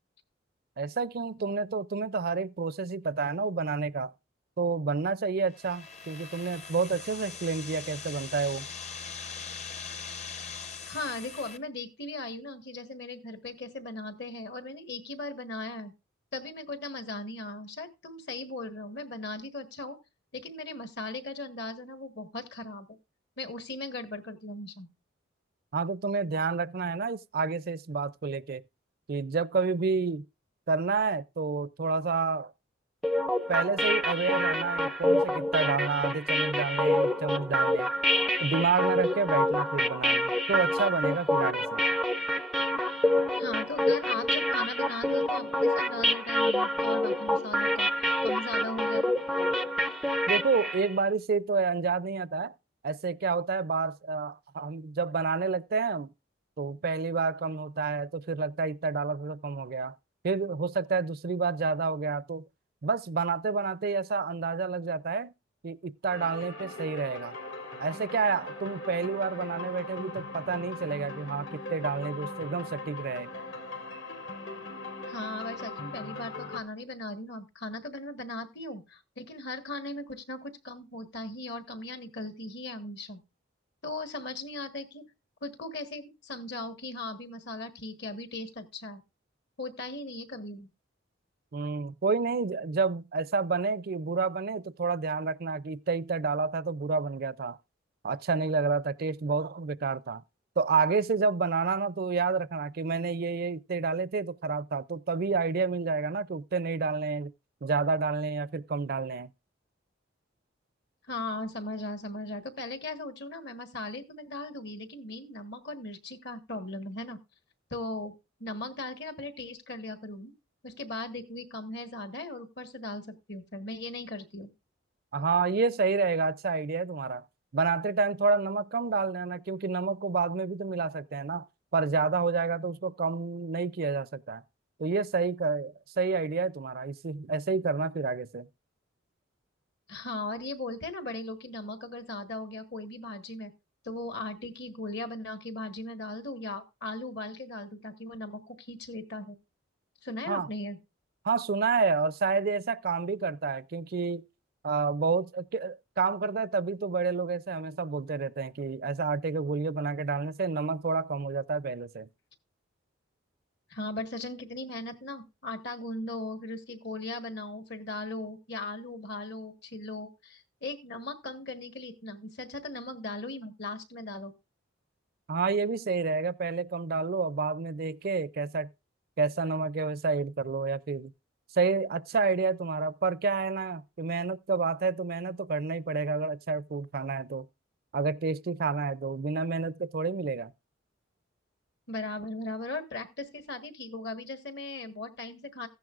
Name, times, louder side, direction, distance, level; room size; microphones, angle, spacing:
voice 1, 0.8-4.1 4.6-8.7 25.7-28.6 29.1-30.3 30.7-32.5 33.5-37.9 38.4-41.8 50.3-52.5 52.8-56.1 56.6-60.0 60.2-62.4 62.8-65.3 65.6-67.4 67.8-73.3 91.5-97.6 98.0-100.2 100.6-107.3 107.6-109.3 125.1-127.2 127.5-131.5 131.7-134.4 134.8-138.5 150.3-150.5 151.2-154.2 154.6-162.1 175.3-178.7 179.2-181.1 181.5-187.5 187.9-190.5, right 4 dB, 50° right, 0.5 m, -29 dB
sound 1, 5.5-11.6, left 5 dB, 35° left, 0.7 m, -41 dB
voice 2, 10.8-15.9 16.3-20.0 20.3-23.0 23.4-24.9 43.3-49.2 75.1-83.2 83.8-85.1 85.4-89.0 89.6-90.7 111.1-117.2 117.7-118.1 118.4-120.3 120.6-124.5 139.9-143.5 143.8-149.4 150.0-150.8 163.7-174.3 191.9-195.7, left 2 dB, 60° left, 1.5 m, -38 dB
sound 2, 33.0-50.9, left 1 dB, ahead, 0.5 m, -27 dB
sound 3, 66.1-76.6, left 2 dB, 85° left, 3.4 m, -40 dB
15.0 x 10.5 x 2.5 m
head